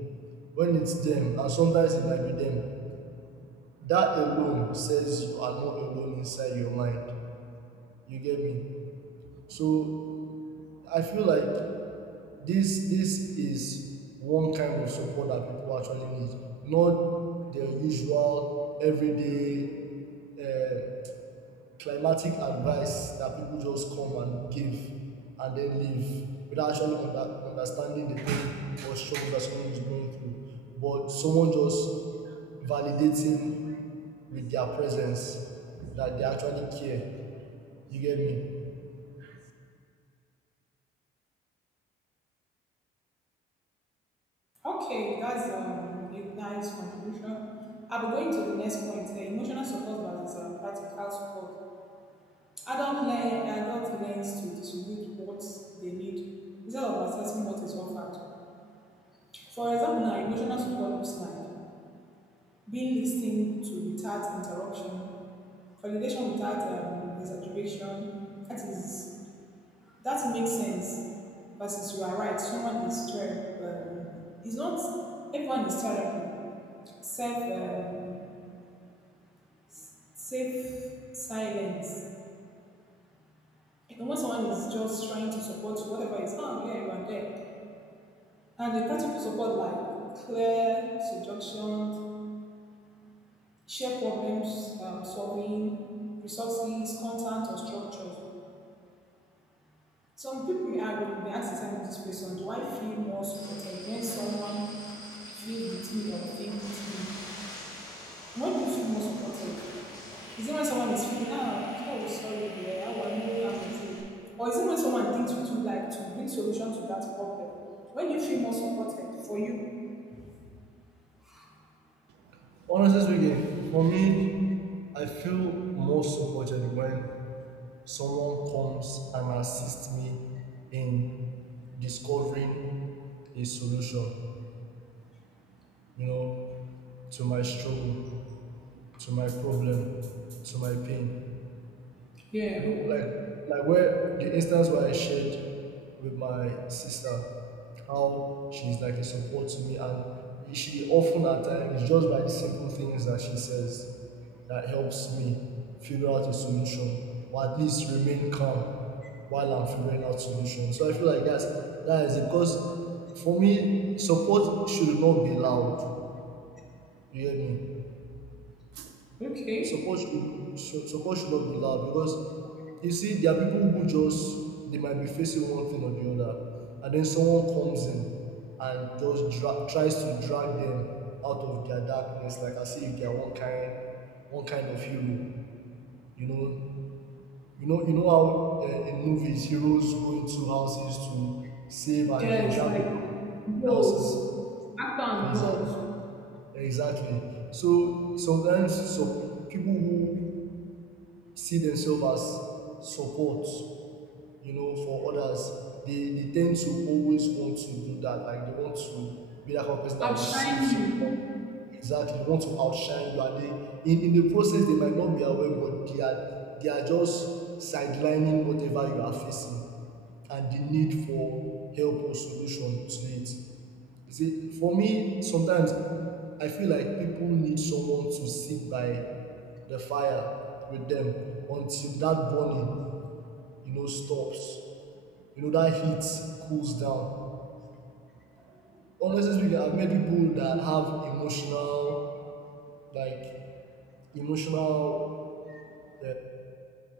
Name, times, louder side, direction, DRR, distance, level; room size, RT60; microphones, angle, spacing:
voice 1, 0.6-2.7 3.8-7.0 8.1-8.6 9.5-10.3 10.8-11.5 12.4-13.8 14.2-16.4 16.6-17.1 17.5-18.5 18.8-19.7 20.4-20.8 21.8-24.9 25.4-26.2 26.5-30.4 30.7-31.9 32.2-33.8 34.3-35.4 35.8-37.0 37.9-38.4 39.2-39.4 122.7-124.3 124.9-127.1 127.9-130.2 130.7-131.1 131.7-132.6 133.3-134.1 136.0-136.3 137.1-138.4 139.0-139.9 140.4-141.1 142.6-143.1 143.5-145.4 145.9-147.3 147.9-150.1 150.4-153.8 154.5-155.4 155.8-157.0 157.3-158.7 159.3-161.5 161.8-162.6 163.2-165.8 167.1-167.6 168.8-168.9 169.7-170.3 170.6-172.2 172.8-174.4 174.7-176.4 176.8-178.1 178.6-180.9 181.2-183.8 184.3-185.2 186.2-186.6 187.6-191.3 191.7-192.7 193.7-193.9 195.2-195.6 196.5-197.2 197.5-200.2 201.4-202.4 202.8-203.6 204.4-205.5 205.8-209.1 209.4-210.7 211.0-211.1 211.7-213.6 213.8-216.2 216.6-217.3 217.6-219.7 220.3-221.4 221.7-223.4 224.1-225.8 226.4-229.0 229.6-230.3 230.7-231.2 231.5-232.7 233.6-234.6 235.4-237.1 239.0-242.0 242.9-243.2 244.1-245.0 246.0-246.1, right 5 dB, 80° right, 6 dB, 0.7 m, -28 dB
voice 2, 44.6-47.5 47.9-51.5 52.6-56.2 56.7-58.2 59.3-61.5 62.7-65.1 65.8-68.2 68.5-69.1 70.0-71.0 71.6-74.9 75.3-76.3 77.0-78.2 79.7-79.9 80.2-80.9 81.2-82.0 83.9-87.4 88.6-92.1 93.7-95.8 96.2-98.2 100.2-104.8 105.4-107.1 108.3-109.7 110.4-114.0 114.4-117.5 117.9-119.6 120.1-120.3 121.3-121.5 129.1-129.2 142.3-142.9 155.8-155.9 169.2-169.7 171.0-171.1 189.3-189.4 192.1-192.8 193.5-194.2 194.8-195.7 210.0-211.0 238.4-238.5 241.9-242.0 245.5-245.6, right 1 dB, ahead, -2 dB, 1.1 m, -32 dB
sound 1, 103.3-114.0, left 1 dB, 20° left, 1.5 m, -45 dB
6.2 x 4.7 x 5.8 m, 2.6 s
cardioid pair, 110°, 17 cm